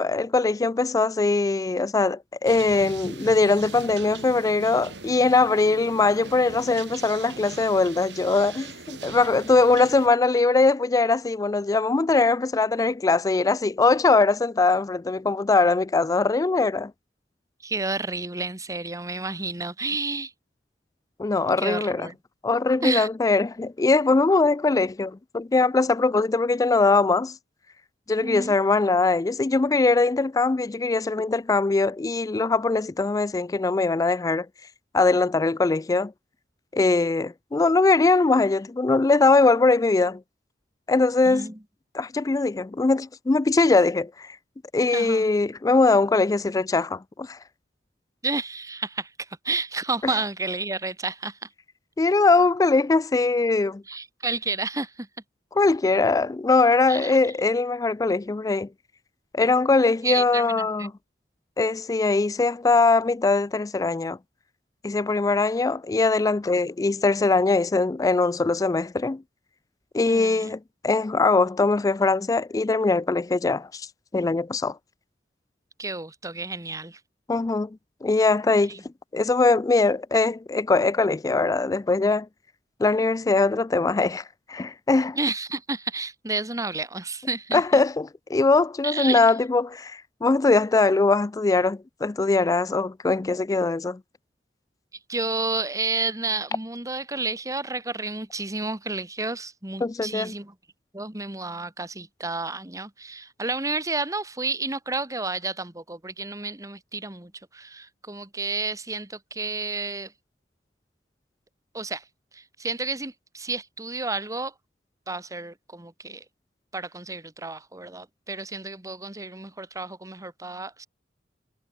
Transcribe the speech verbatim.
el colegio empezó así, o sea, en- le dieron de pandemia en febrero y en abril, mayo, por ahí recién empezaron las clases de vuelta. Yo eh, me acuerdo, tuve una semana libre y después ya era así, bueno, ya vamos a tener, empezar a tener clase y era así, ocho horas sentada enfrente de mi computadora en mi casa, horrible era. Qué horrible, en serio, me imagino. No, Qué horrible era. horror. Horripilante era. Y después me mudé de colegio, porque aplacé a propósito porque ya no daba más. Yo no quería Ujú. saber más nada de ellos. Y yo me quería ir de intercambio, yo quería hacer mi intercambio. Y los japonesitos me decían que no me iban a dejar adelantar el colegio. Eh, no, no querían más ellos, tipo, no les daba igual por ahí mi vida. Entonces, Mm. ay, ya pido, dije, me, me piché ya, dije. Ajá. Y me mudé a un colegio así rechaza. Co- Como que le dije recha. Y era un colegio así Cualquiera. cualquiera, no, era eh, el mejor colegio por ahí. Era un Y ahí terminaste. colegio, eh, sí, ahí hice hasta mitad de tercer año. Hice primer año y adelanté, y tercer año hice en, en un solo semestre. Y Mm. en agosto me fui a Francia y terminé el colegio ya el año pasado. Qué gusto, qué genial. Ujú. Y ya hasta ahí. Eso fue mi eh, eh, co- eh, colegio, ¿verdad? Después ya la universidad es otro tema. De eso no hablemos. Y vos, yo no sé nada, tipo, vos estudiaste algo, vas a estudiar o estudiarás o en qué se quedó eso. Yo en ah, mundo de colegio recorrí muchísimos colegios, En serio. muchísimos colegios, me mudaba casi cada año. A la universidad no fui y no creo que vaya tampoco, porque no me, no me estira mucho. Como que siento que, o sea, siento que si, si estudio algo va a ser como que para conseguir un trabajo, ¿verdad? Pero siento que puedo conseguir un mejor trabajo con mejor paga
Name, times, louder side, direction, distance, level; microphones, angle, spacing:
voice 1, 0.0-16.9 21.2-22.1 22.4-27.4 28.1-34.5 34.9-36.1 36.7-40.2 40.9-41.5 41.9-44.4 44.7-47.4 50.0-50.1 52.0-53.8 55.6-58.7 59.3-60.9 61.6-64.2 64.8-69.2 69.9-73.9 74.1-74.8 77.3-77.7 78.0-78.8 79.1-82.3 82.8-85.2 87.5-94.0 99.8-100.3, left 3 dB, 20° left, 0.3 m, -21 dB
sound 1, 2.5-10.1, right 4 dB, 85° right, 6.7 m, -41 dB
voice 2, 17.6-20.3 21.6-22.2 22.8-23.1 28.2-28.5 41.3-41.6 44.9-45.3 48.2-51.5 53.9-55.1 56.9-57.1 60.0-60.9 70.1-70.5 75.8-77.0 78.7-78.8 85.2-87.8 88.8-89.3 95.1-100.5 100.9-110.1 111.7-112.0 112.3-114.5 115.1-116.2 116.7-120.9, right 3 dB, 20° right, 2.2 m, -31 dB
head